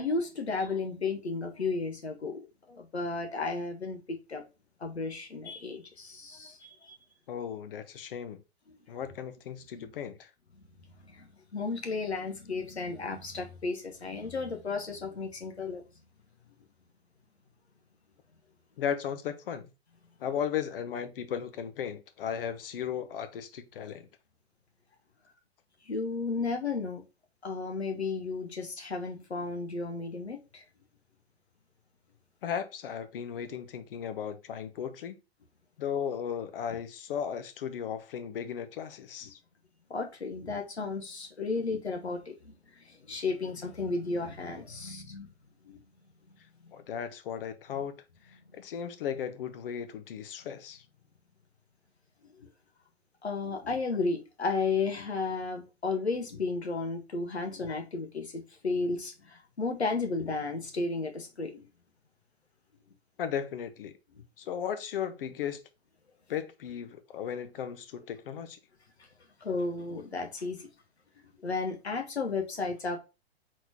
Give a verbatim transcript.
I used to dabble in painting a few years ago, uh, but I haven't picked up a brush in ages. Oh, that's a shame. What kind of things did you paint? Mostly landscapes and abstract pieces. I enjoy the process of mixing colors. That sounds like fun. I've always admired people who can paint. I have zero artistic talent. You never know. Uh, maybe you just haven't found your medium yet. Perhaps I have been waiting thinking about trying poetry, though uh, I saw a studio offering beginner classes. Pottery, that sounds really therapeutic. Shaping something with your hands. Oh, that's what I thought. It seems like a good way to de stress. Uh, I agree. I have always been drawn to hands on activities. It feels more tangible than staring at a screen. Uh, definitely. So, what's your biggest pet peeve uh, when it comes to technology? Oh, that's easy. When apps or websites are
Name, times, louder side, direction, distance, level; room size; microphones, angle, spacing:
voice 1, 0.0-4.4 4.8-7.0 9.8-9.9 11.0-15.8 25.9-27.0 27.4-30.6 39.9-45.3 45.6-45.8 52.3-52.5 53.2-61.6 69.0-69.1 69.4-70.7 71.4-73.0, left 4 dB, 85° left, 1.1 m, -33 dB
voice 2, 7.3-8.4 8.9-10.3 18.8-19.7 20.2-24.1 32.4-35.2 35.8-39.4 46.7-48.0 48.5-50.8 63.2-63.9 64.4-65.6 66.3-68.6, left 8 dB, 60° left, 0.9 m, -36 dB
4.3 x 3.9 x 2.8 m
figure-of-eight pair, 100°, 32 cm